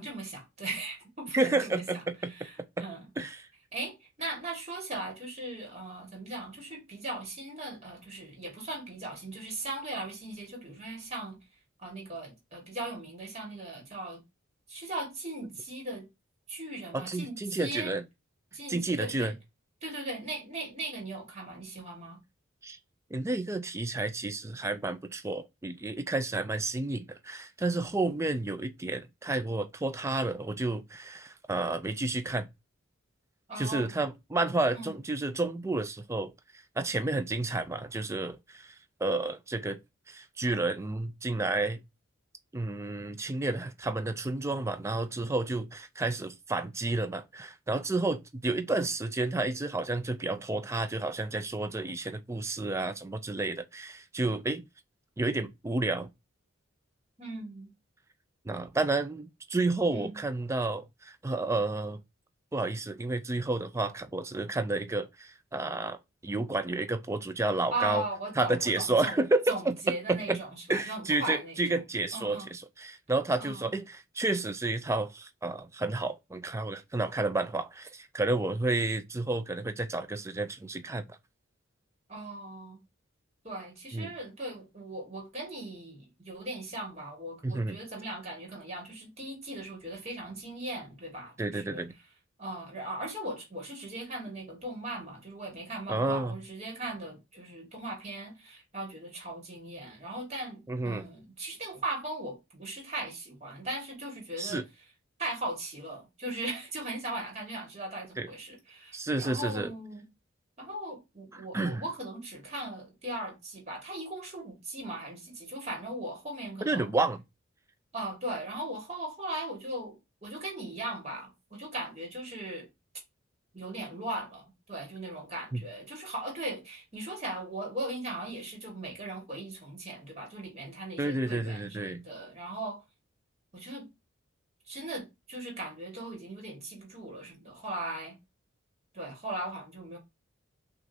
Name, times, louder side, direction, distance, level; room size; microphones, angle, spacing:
voice 1, 0.0-1.8 2.3-3.1 3.7-11.4 11.8-14.2 14.7-16.1 16.5-17.9 18.5-19.3 19.8-22.2 33.5-33.9 34.7-35.0 57.2-57.7 59.9-60.2 67.7-69.1 69.5-71.8 72.1-72.5 73.4-73.7 82.1-82.8 83.4-91.8 92.4-104.6 105.2-110.0 110.6-116.9 117.9-119.9 120.2-122.7 123.5-132.8 133.5-133.9 134.7-138.1 138.9-140.0, right 2 dB, 30° right, 1.6 m, -38 dB
voice 2, 1.3-2.3 2.8-2.9 3.2-3.5 16.9-18.0 18.7-19.3 22.6-22.8 23.1-32.5 33.6-36.3 36.8-38.7 39.0-39.8 40.1-41.8 42.5-54.6 55.2-56.1 58.5-62.0 62.5-68.0 68.4-70.4 70.7-81.0 83.9-84.1 87.4-87.8 91.4-91.9 95.9-96.4 100.7-101.1 104.4-104.6 108.2-108.3 108.9-109.7 111.5-111.8 116.6-117.2 125.5-125.6 131.0-132.1, right 2 dB, 15° right, 0.3 m, -31 dB
6.1 x 2.5 x 2.6 m
head